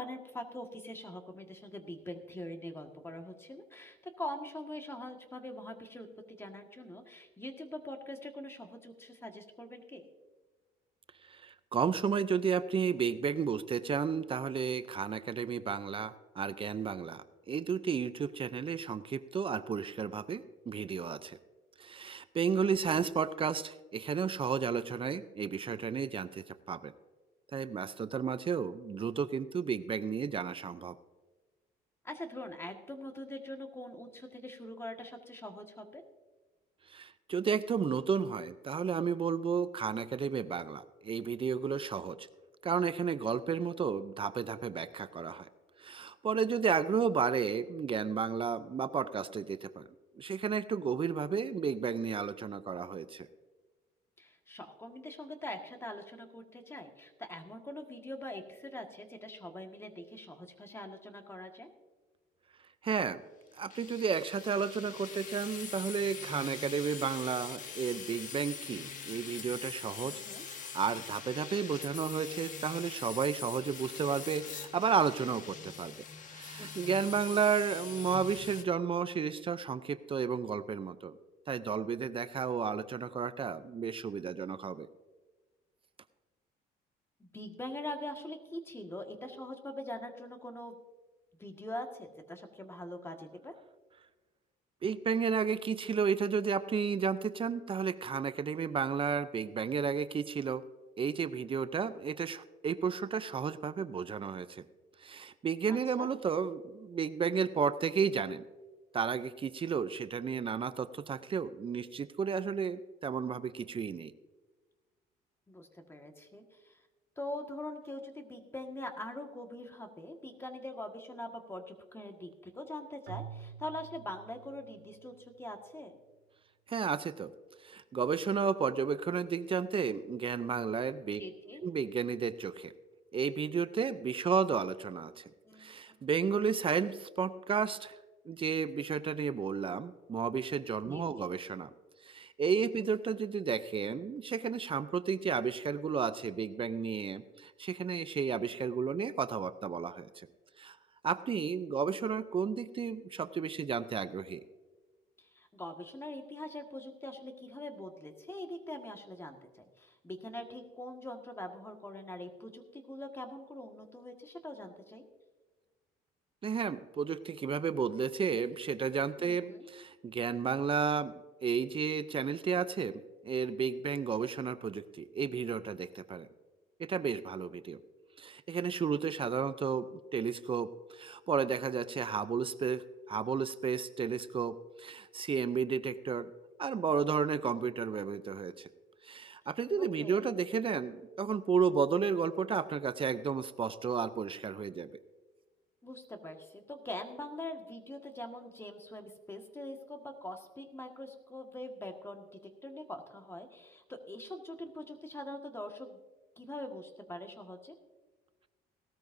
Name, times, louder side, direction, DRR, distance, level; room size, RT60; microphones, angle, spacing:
voice 1, 0.0-10.0 32.0-36.0 54.2-61.7 70.0-70.4 76.6-77.4 87.2-90.7 91.4-93.5 105.7-106.1 115.5-116.8 117.2-126.0 131.2-131.6 135.4-135.7 140.9-141.3 155.2-165.0 169.2-169.7 189.8-190.3 195.8-206.0 206.4-207.7, left 1 dB, 15° left, 5 dB, 1.6 m, -44 dB
voice 2, 11.3-21.4 21.8-26.9 27.5-31.0 36.9-42.3 42.6-45.5 45.8-49.8 50.2-53.3 62.8-63.2 63.6-75.9 76.3-81.2 81.5-84.9 94.8-100.6 101.0-104.6 105.0-108.4 108.9-114.1 126.7-127.3 127.6-131.2 131.6-132.7 133.1-135.2 135.6-138.0 138.3-141.7 142.0-150.3 150.6-150.8 151.0-154.4 166.4-171.1 171.4-176.3 176.8-177.8 178.2-186.3 186.6-188.7 189.0-194.9, right 6 dB, 30° right, 13 dB, 0.5 m, -33 dB
sound 1, 63.7-78.6, left 6 dB, 50° left, 1.3 m, -44 dB
Keyboard (musical), 123.1-125.3, right 9 dB, 70° right, 1.1 m, -47 dB
17.5 x 13.5 x 2.6 m, 1.3 s
cardioid pair, 110°, 17 cm